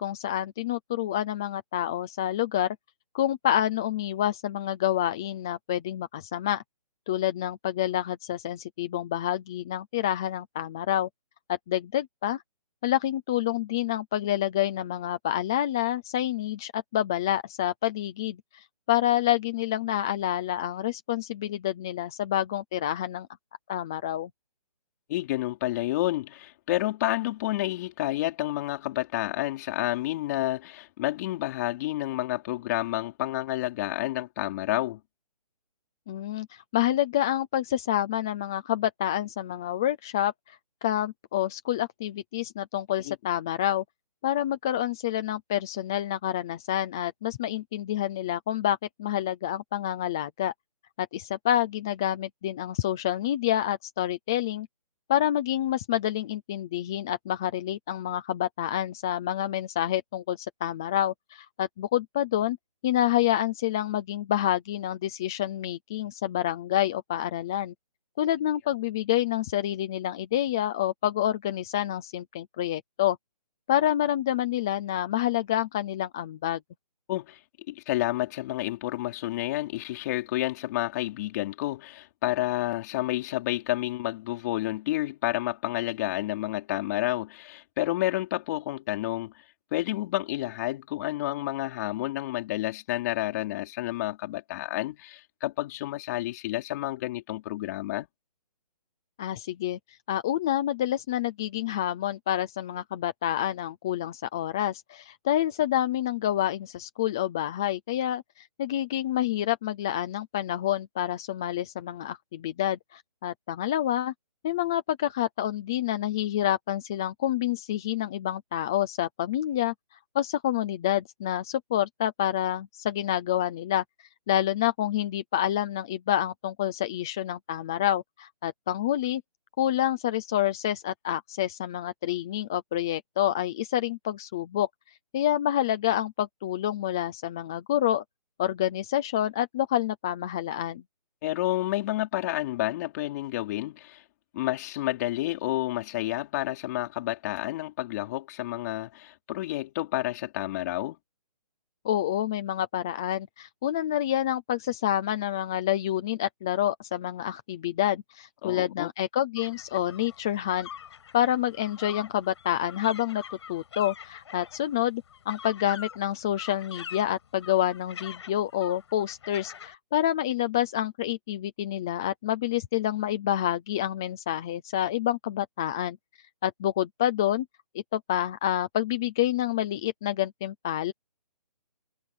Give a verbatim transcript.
kung saan tinuturuan ng mga tao sa lugar kung paano umiwas sa mga gawain na pwedeng makasama, tulad ng paglalakad sa sensitibong bahagi ng tirahan ng tama raw. At dagdag pa, malaking tulong din ang paglalagay ng mga paalala, signage at babala sa paligid para lagi nilang naaalala ang responsibilidad nila sa bagong tirahan ng tama raw. Eh, gano'n pala 'yun. Pero paano po nahihikayat ang mga kabataan sa amin na maging bahagi ng mga programang pangangalagaan ng tama raw? Hmm, mahalaga ang pagsasama ng mga kabataan sa mga workshop, camp o school activities na tungkol sa Hmm, tama raw para magkaroon sila ng personal na karanasan at mas maintindihan nila kung bakit mahalaga ang pangangalaga. At isa pa, ginagamit din ang social media at storytelling para maging mas madaling intindihin at makarelate ang mga kabataan sa mga mensahe tungkol sa tama raw. At bukod pa doon, hinahayaan silang maging bahagi ng decision making sa barangay o paaralan, tulad ng pagbibigay ng sarili nilang ideya o pag-oorganisa ng simpleng proyekto para maramdaman nila na mahalaga ang kanilang ambag. oh, i salamat sa mga impormasyon na 'yan. Ishi-share ko 'yan sa mga kaibigan ko para sabay-sabay kaming magvo-volunteer para mapangalagaan ang mga tama raw. Pero meron pa po akong tanong, puwede mo bang ilahad kung ano ang mga hamon ang madalas na nararanasan ng mga kabataan kapag sumasali sila sa mga ganitong programa? Ah, sige. Ah, una, madalas na nagiging hamon para sa mga kabataan ang kulang sa oras dahil sa dami ng gawain sa school o bahay. Kaya nagiging mahirap maglaan ng panahon para sumali sa mga aktibidad. At pangalawa, may mga pagkakataon din na nahihirapan silang kumbinsihin ng ibang tao sa pamilya o sa komunidad na suporta para sa ginagawa nila, lalo na kung hindi pa alam ng iba ang tungkol sa issue ng tama raw. At panghuli, kulang sa resources at access sa mga training o proyekto ay isa ring pagsubok. Kaya mahalaga ang pagtulong mula sa mga guro, organisasyon at lokal na pamahalaan. Pero may mga paraan ba na puwedeng gawin mas madali o masaya para sa mga kabataan ang paglahok sa mga proyekto para sa tama raw? Oo, may mga paraan. Una na riyan ang pagsasama ng mga layunin at laro sa mga aktibidad tulad ng Oo, eco games o nature hunt para mag-enjoy ang kabataan habang natututo. At sunod, ang paggamit ng social media at paggawa ng video o posters para mailabas ang creativity nila at mabilis nilang maibahagi ang mensahe sa ibang kabataan. At bukod pa doon, ito pa, ah, pagbibigay ng maliit na gantimpala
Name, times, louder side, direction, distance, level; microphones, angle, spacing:
voice 1, 0.0-2.8 3.1-6.6 7.1-11.1 11.5-12.4 12.8-23.3 23.7-24.3 36.1-43.8 44.2-50.5 51.0-54.7 55.1-62.6 62.8-67.7 68.2-73.2 73.7-76.6 99.2-114.1 114.4-123.8 124.3-129.2 129.6-138.0 138.4-140.8 151.8-160.7 161.1-163.2 163.5-177.5 177.7-180.9, left 12 dB, 5° left, 0.3 m, -28 dB
voice 2, 25.1-35.0 43.0-43.2 77.1-77.4 77.7-89.3 89.7-98.1 141.2-144.0 144.3-151.0 158.4-158.9, left 16 dB, 25° left, 4.2 m, -30 dB
sound 1, 159.4-169.8, left 8 dB, 45° left, 7.4 m, -45 dB
hypercardioid pair, 160°, 20 cm